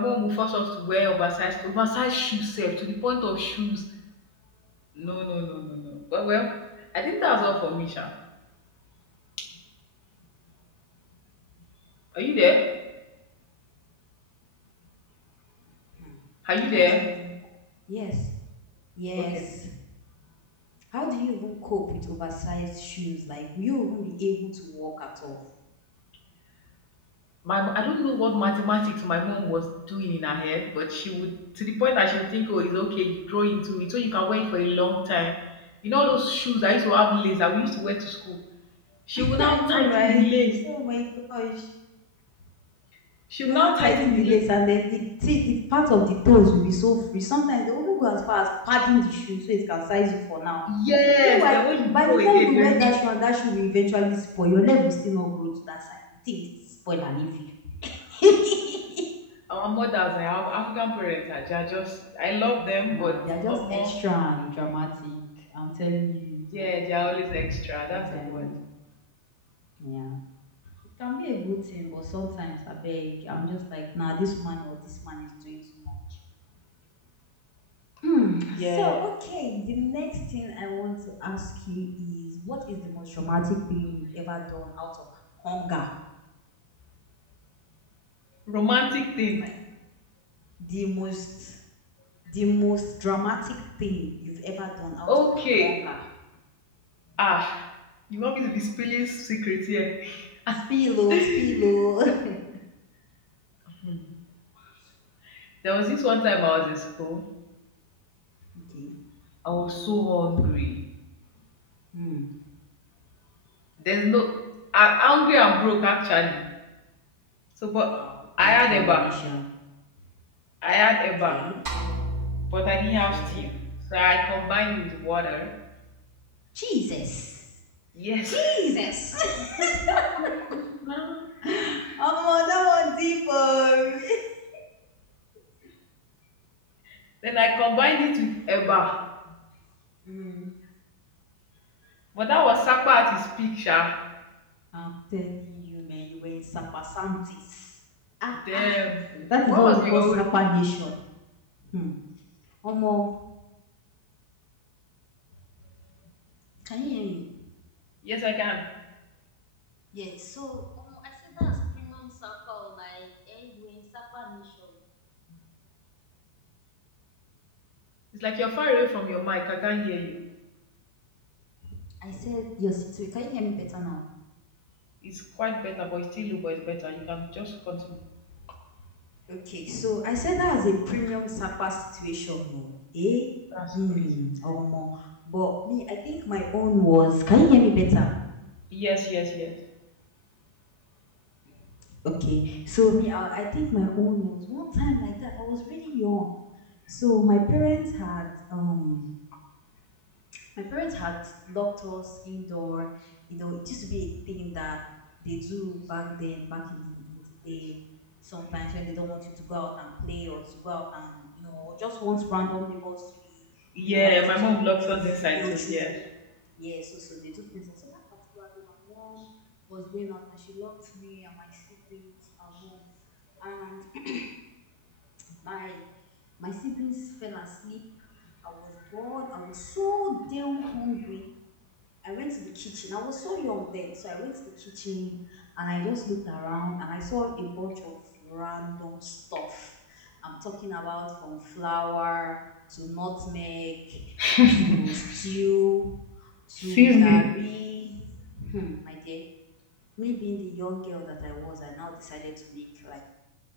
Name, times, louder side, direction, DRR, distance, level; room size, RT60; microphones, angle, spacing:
voice 1, 0.0-3.8 5.0-6.5 6.9-8.1 12.1-12.7 16.4-17.0 19.2-19.4 27.5-35.4 35.8-38.4 39.1-40.5 43.3-44.4 50.7-52.9 59.5-63.2 63.5-63.9 66.5-68.5 78.6-79.0 88.5-89.4 95.1-95.7 97.2-97.7 98.1-100.6 101.1-101.7 103.8-104.0 105.3-107.2 109.4-110.7 113.9-114.4 114.7-116.4 117.6-117.9 118.4-119.1 120.6-121.5 122.5-123.5 123.9-125.5 128.0-128.5 129.6-131.3 131.7-132.0 137.2-139.0 142.2-144.0 148.5-150.2 158.0-158.7 168.2-170.1 175.0-178.0 183.5-183.8 188.7-189.6 213.8-215.9 230.6-230.8 244.2-245.4 246.6-247.2, left 4 dB, 65° left, 2 dB, 2.5 m, -24 dB
voice 2, 16.7-17.1 17.9-18.3 19.0-19.7 20.9-25.4 39.2-40.3 40.6-41.7 43.4-50.6 51.2-51.6 51.9-56.0 56.2-56.5 56.9-57.5 57.8-59.1 62.9-65.2 65.5-66.4 67.3-67.5 67.9-68.6 69.8-70.2 71.0-75.6 75.8-76.0 78.0-80.9 81.2-84.9 85.4-85.9 89.4-89.5 90.6-91.6 92.3-95.1 95.6-96.0 98.9-99.0 100.7-102.4 104.6-104.7 108.7-108.9 111.9-112.2 117.9-118.1 118.4-119.4 121.3-121.5 123.1-123.4 126.5-127.4 128.2-130.3 131.4-134.2 134.5-134.6 140.0-140.5 144.7-147.7 148.2-148.8 149.3-150.9 151.7-151.9 152.6-153.1 156.6-157.3 159.9-164.7 172.0-174.0 179.3-183.3 183.7-188.1 192.2-196.3 196.9-199.0 200.6-201.2 201.5-202.9 203.3-204.8 205.2-207.7 208.2-213.0 213.8-214.2 214.4-214.6 215.3-215.7 216.6-217.6 218.4-218.5 218.9-219.3 219.7-221.5 221.9-222.0 222.4-222.8 223.4-224.3 225.4-225.8 226.4-227.0 227.2-227.8 228.4-231.3 232.0-237.9 238.2-242.4 242.7-244.0 244.6-245.9 246.5-248.0 248.4-249.2 250.0-253.0, left 3 dB, 90° left, -1 dB, 1.2 m, -27 dB
sound 1, 121.7-126.1, right 1 dB, 20° right, 3.2 m, -34 dB
20.0 x 12.5 x 2.8 m, 0.98 s
omnidirectional pair, 5.9 m